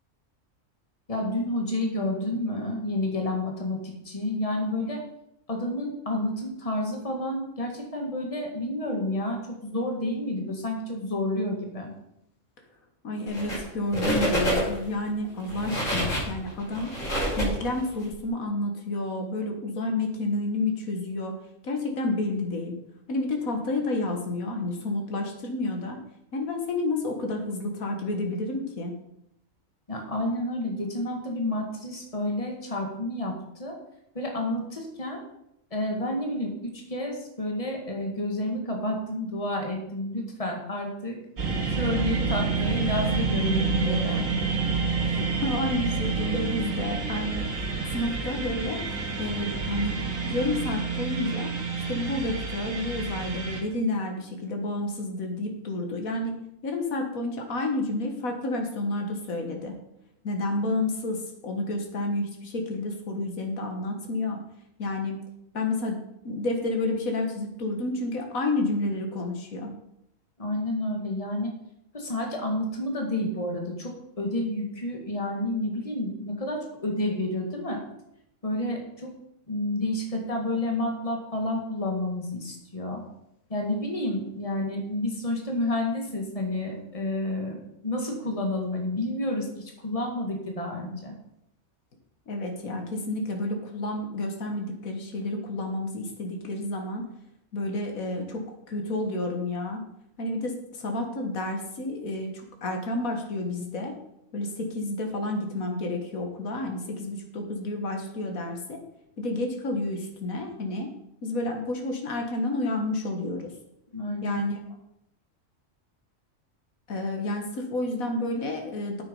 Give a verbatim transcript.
Ya dün hocayı gördün mü? Yeni gelen matematikçi. Yani böyle adamın anlatım tarzı falan gerçekten böyle bilmiyorum ya çok zor değil miydi? Böyle sanki çok zorluyor gibi. Ay evet gördüm de yani Allah aşkına yani adam denklem sorusu mu anlatıyor böyle uzay mekaniğini mi çözüyor gerçekten belli değil. Hani bir de tahtaya da yazmıyor hani somutlaştırmıyor da yani ben seni nasıl o kadar hızlı takip edebilirim ki? Ya aynen öyle. Geçen hafta bir matris böyle çarpımı yaptı. Böyle anlatırken e, ben ne bileyim üç kez böyle e, gözlerimi kapattım, dua ettim. Lütfen artık şu örneği tahtaya yaz ve görelim diye yani. Aynı şekilde biz de aynı sınıfta böyle e, hani yarım saat boyunca işte bu vektör, bu uzayda ve veriler bir şekilde bağımsızdır deyip durdu. Yani yarım saat boyunca aynı cümleyi farklı versiyonlarda söyledi. Neden bağımsız? Onu göstermiyor. Hiçbir şekilde soru üzerinde anlatmıyor. Yani ben mesela deftere böyle bir şeyler çizip durdum çünkü aynı cümleleri konuşuyor. Aynen öyle. Yani bu sadece anlatımı da değil bu arada. Çok ödev yükü yani ne bileyim ne kadar çok ödev veriyor değil mi? Böyle çok m, değişik hatta böyle MATLAB falan kullanmamızı istiyor. Yani ne bileyim yani biz sonuçta mühendisiz hani e, nasıl kullanalım hani bilmiyoruz ki hiç kullanmadık ki daha önce. Evet ya kesinlikle böyle kullan göstermedikleri şeyleri kullanmamızı istedikleri zaman böyle e, çok kötü oluyorum ya. Hani bir de sabah da dersi e, çok erken başlıyor bizde. Böyle sekizde falan gitmem gerekiyor okula. Hani sekiz buçuk dokuz gibi başlıyor dersi. Bir de geç kalıyor üstüne. Hani biz böyle boşu boşuna erkenden uyanmış oluyoruz. Aynen. Yani ee, yani sırf o yüzden böyle e, da-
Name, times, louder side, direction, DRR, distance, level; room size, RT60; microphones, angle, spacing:
voice 1, 1.1-5.0 5.5-11.9 29.9-33.8 34.1-35.2 35.7-41.2 41.7-44.5 70.4-71.6 71.9-77.8 78.4-79.1 79.5-83.0 83.5-87.6 87.8-91.2 113.9-114.4, left 1 dB, 25° left, 1 dB, 2.0 m, -30 dB
voice 2, 13.0-16.9 17.3-21.3 21.6-22.7 23.1-26.0 26.3-28.9 45.2-48.8 49.2-50.0 50.2-51.5 51.9-56.4 56.6-59.7 60.2-64.4 64.8-65.2 65.5-66.0 66.2-69.7 92.3-97.1 97.5-98.4 98.7-99.8 100.2-103.9 104.3-108.8 109.2-110.9 111.2-113.5 114.2-114.8 116.9-119.0, left 2 dB, 90° left, 3 dB, 1.9 m, -30 dB
sound 1, 13.3-13.7 13.9-14.9 15.4-18.1, equal, 70° left, 5.1 m, -27 dB
sound 2, 41.4-53.6, right 5 dB, 75° right, 2.2 m, -28 dB
9.2 x 8.4 x 5.4 m, 0.80 s
omnidirectional pair, 1.4 m